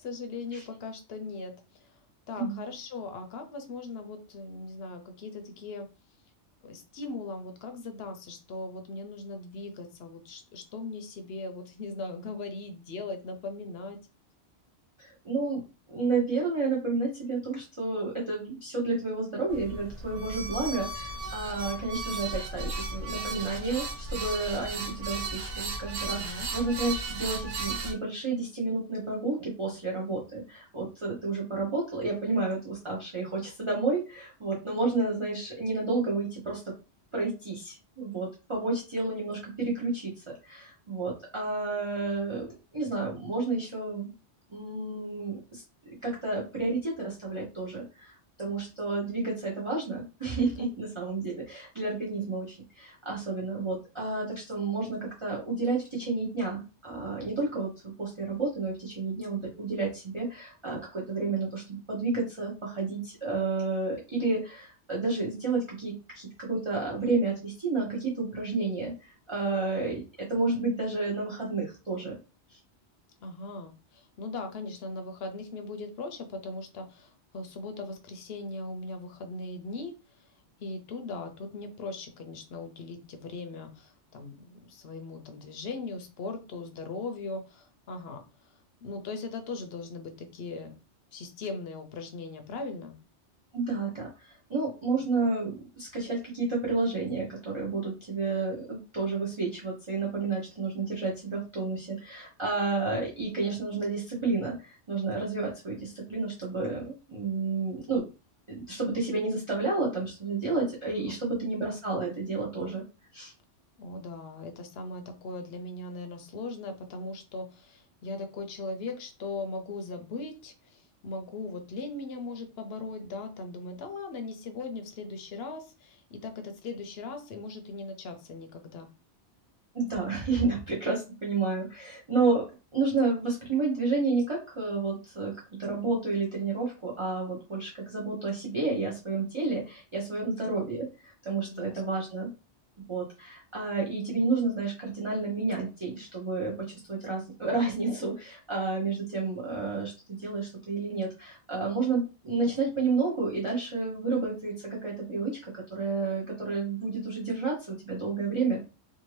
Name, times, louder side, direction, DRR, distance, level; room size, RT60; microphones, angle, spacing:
voice 1, 0.0-2.0 2.3-5.9 6.6-14.0 26.1-26.5 50.6-50.7 73.2-80.3 80.6-88.5 88.8-90.7 91.1-93.0 111.0-111.2 113.8-128.9 141.5-141.8, left 3 dB, 65° left, 6 dB, 0.8 m, -39 dB
voice 2, 15.0-15.6 15.9-36.7 37.1-44.1 44.5-45.6 46.0-72.2 72.5-72.6 93.5-108.1 108.5-112.8 113.1-113.3 129.7-132.4 132.7-142.3 142.9-149.9 150.2-158.6, right 3 dB, 30° right, -4 dB, 0.6 m, -31 dB
sound 1, 19.5-27.9, right 3 dB, 65° right, 0.8 m, -35 dB
2.7 x 2.5 x 3.1 m, 0.31 s
omnidirectional pair, 1.2 m